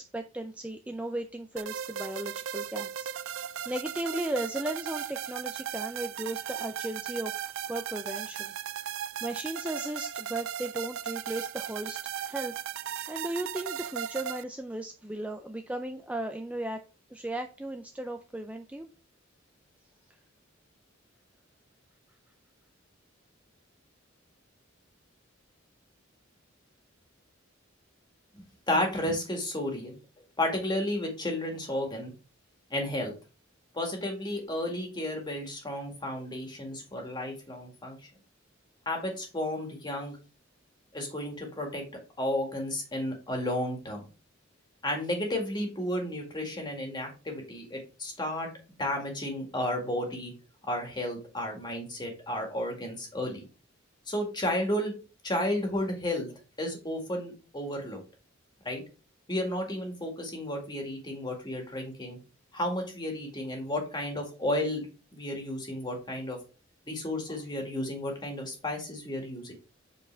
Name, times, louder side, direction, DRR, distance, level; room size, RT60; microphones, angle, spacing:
voice 1, 0.0-8.5 9.2-12.5 12.8-16.8 17.1-18.9, right 1 dB, 5° right, 5 dB, 0.4 m, -36 dB
sound 1, 1.6-14.4, right 9 dB, 75° right, 0.3 m, -37 dB
voice 2, 28.3-30.0 30.4-32.1 32.7-33.1 33.7-38.0 38.9-40.2 40.9-41.8 42.2-44.0 44.8-48.5 48.8-50.3 50.6-53.4 54.1-54.9 55.2-56.3 56.6-58.0 58.7-58.8 59.3-62.2 62.5-64.9 65.1-66.4 66.9-69.5, left 1 dB, 20° left, 2 dB, 1.8 m, -32 dB
7.4 x 4.5 x 3.3 m, 0.34 s
head